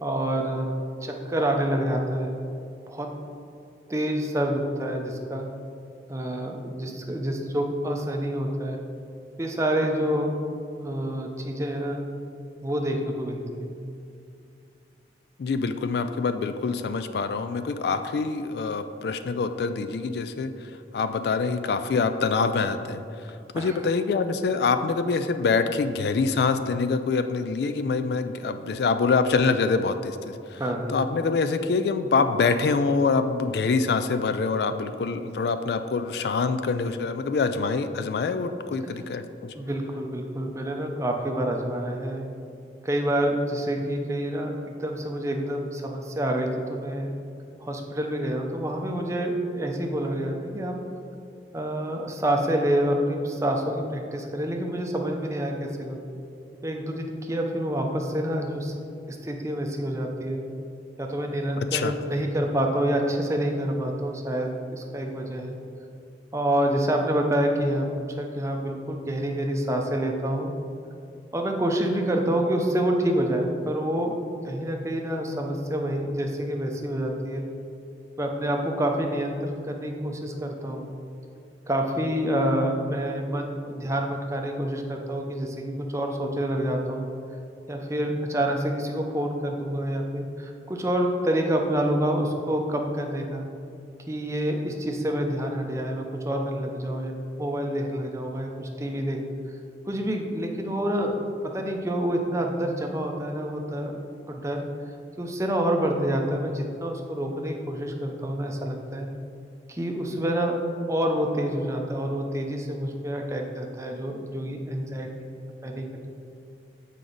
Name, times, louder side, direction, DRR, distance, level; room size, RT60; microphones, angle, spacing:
voice 1, 0.0-0.7 1.0-2.4 2.9-3.1 3.9-5.5 6.1-8.8 9.4-10.3 10.8-12.1 12.6-13.7 23.6-23.8 30.6-31.0 38.8-39.0 39.5-42.3 42.8-44.5 44.8-47.1 47.6-50.8 51.5-56.0 56.6-58.7 59.1-60.4 61.0-65.6 66.3-70.5 71.3-74.1 74.4-77.4 78.2-80.8 81.7-87.0 87.7-93.5 94.1-97.1 97.4-99.2 99.9-101.1 101.4-104.7 105.2-109.1 109.7-110.6 110.9-115.1 115.6-115.9, right 1 dB, 15° right, 2 dB, 0.6 m, -27 dB
voice 2, 15.4-20.5 20.9-23.0 23.5-30.2 30.5-30.6 30.9-39.5 61.7-61.9, left 4 dB, 65° left, 10 dB, 0.3 m, -25 dB
7.6 x 4.9 x 3.9 m, 2.5 s
head